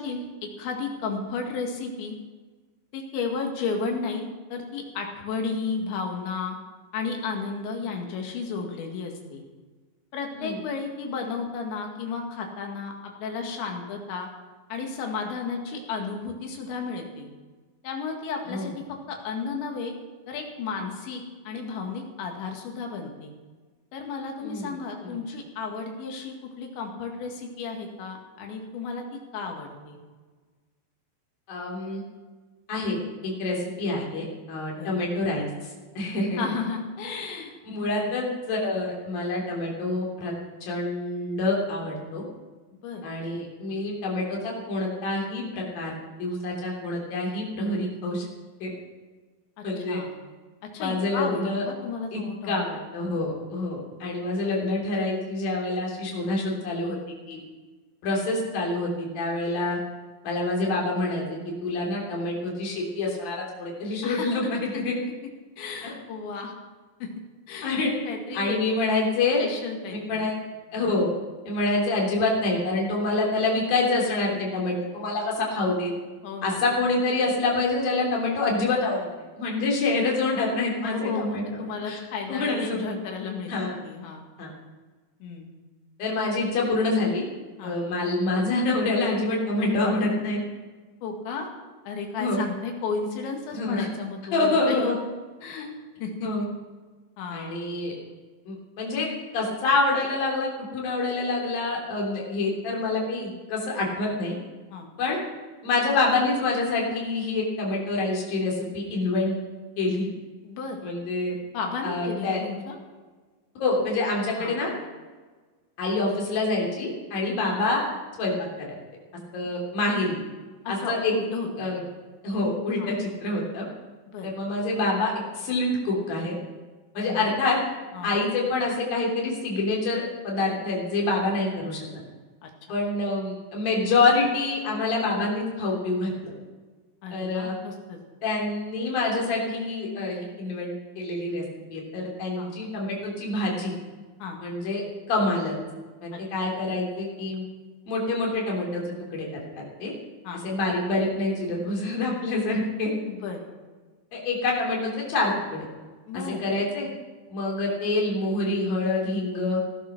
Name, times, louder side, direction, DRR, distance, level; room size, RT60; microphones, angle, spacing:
voice 1, 0.0-2.2 2.9-6.6 6.9-9.4 10.1-14.3 14.7-17.3 17.8-20.0 20.3-23.3 23.9-30.0 34.8-34.9 36.4-37.5 38.0-38.1 42.8-43.1 49.9-50.1 50.7-52.7 64.0-64.5 65.6-66.6 67.0-67.1 67.5-67.7 68.1-68.6 69.4-70.2 70.8-71.0 76.2-76.6 80.9-83.5 83.8-84.2 85.2-85.5 87.6-87.8 91.0-91.5 91.9-95.0 95.4-95.7 96.0-96.3 97.2-97.6 104.7-104.9 110.4-110.8 111.5-112.8 114.3-114.6 117.3-117.4 120.7-121.9 122.8-123.0 124.1-124.3 127.0-127.4 127.9-128.2 132.4-132.7 137.0-138.0 142.4-142.6 144.2-144.4 146.1-146.2 150.2-150.4 153.1-153.4 156.1-156.4, left 5 dB, 75° left, 2 dB, 4.3 m, -33 dB
voice 2, 31.5-32.0 32.7-35.5 35.9-36.4 37.6-40.3 40.6-42.2 43.0-45.9 46.2-48.2 48.6-48.7 49.6-50.0 50.8-51.6 52.1-57.0 57.3-57.4 58.0-59.8 60.2-65.0 65.8-65.9 67.6-67.9 68.3-69.4 70.1-70.4 70.7-71.1 71.4-76.0 76.4-82.0 82.3-83.0 83.5-83.8 84.4-84.5 86.0-87.3 87.6-90.4 92.2-92.4 93.5-93.9 94.3-94.9 96.2-96.5 97.3-97.9 98.5-99.1 99.3-104.3 105.0-105.2 105.6-109.3 109.8-110.1 110.8-111.3 111.8-112.4 113.6-114.7 115.8-117.8 118.2-118.8 119.3-120.2 120.7-121.1 121.6-121.8 122.2-123.6 124.2-126.3 126.9-127.6 128.0-131.8 132.7-136.3 137.1-137.5 138.2-141.4 141.7-143.7 144.4-144.8 145.1-145.5 146.0-147.4 147.9-148.8 149.1-149.4 149.8-149.9 150.4-152.9 154.1-155.7 156.1-156.9 157.3-159.6, left 2 dB, 50° left, -2 dB, 4.8 m, -26 dB
17.5 x 11.5 x 6.1 m, 1.4 s
omnidirectional pair, 5.4 m